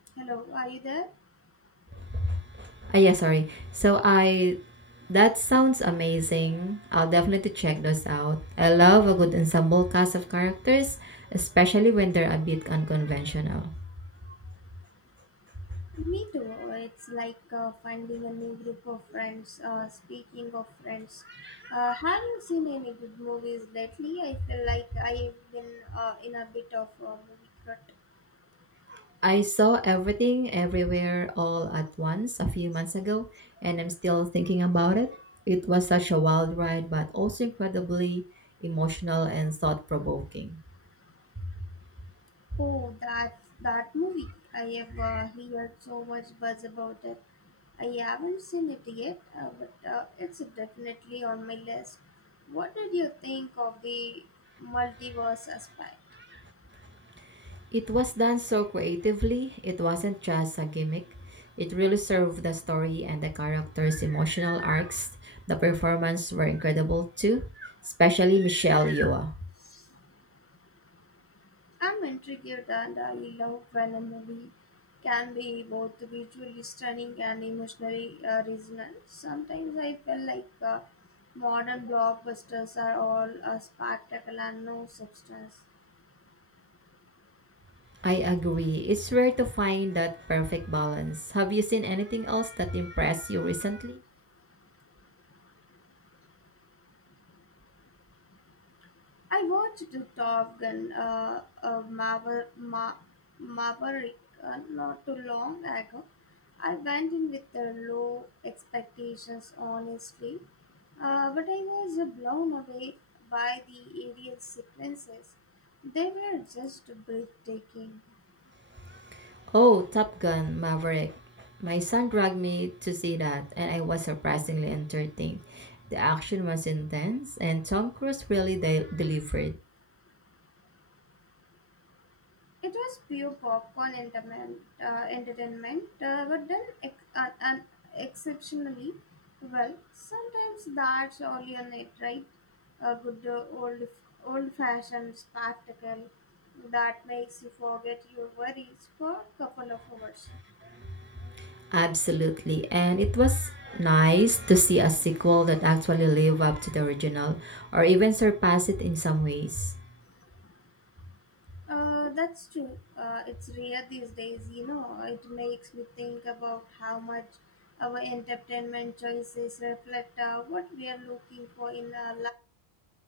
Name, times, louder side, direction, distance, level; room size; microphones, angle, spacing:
voice 1, 0.2-1.1 16.0-21.1 21.7-27.2 27.7-27.8 42.6-43.3 43.6-44.3 44.5-47.1 47.8-51.8 52.5-54.2 54.6-55.9 71.8-74.5 75.0-80.8 81.4-84.9 85.3-85.5 99.3-103.0 103.4-104.1 104.4-106.0 106.6-110.4 111.0-112.9 113.3-114.4 114.8-115.2 115.9-118.0 132.7-137.6 137.9-138.9 139.4-139.7 140.1-142.2 142.8-143.9 144.2-145.5 145.8-146.1 146.6-147.3 147.6-148.6 149.0-150.1 161.7-162.3 162.5-167.2 167.8-172.3, left 3 dB, 15° left, 0.8 m, -33 dB
voice 2, 2.1-4.6 5.0-13.6 21.3-21.7 28.9-33.2 33.6-35.2 35.5-38.2 38.6-40.6 57.7-61.0 61.6-67.7 68.0-69.3 88.0-94.0 119.1-121.1 121.6-129.5 151.4-159.7, right 1 dB, 10° right, 1.4 m, -25 dB
7.5 x 4.8 x 7.2 m
omnidirectional pair, 1.0 m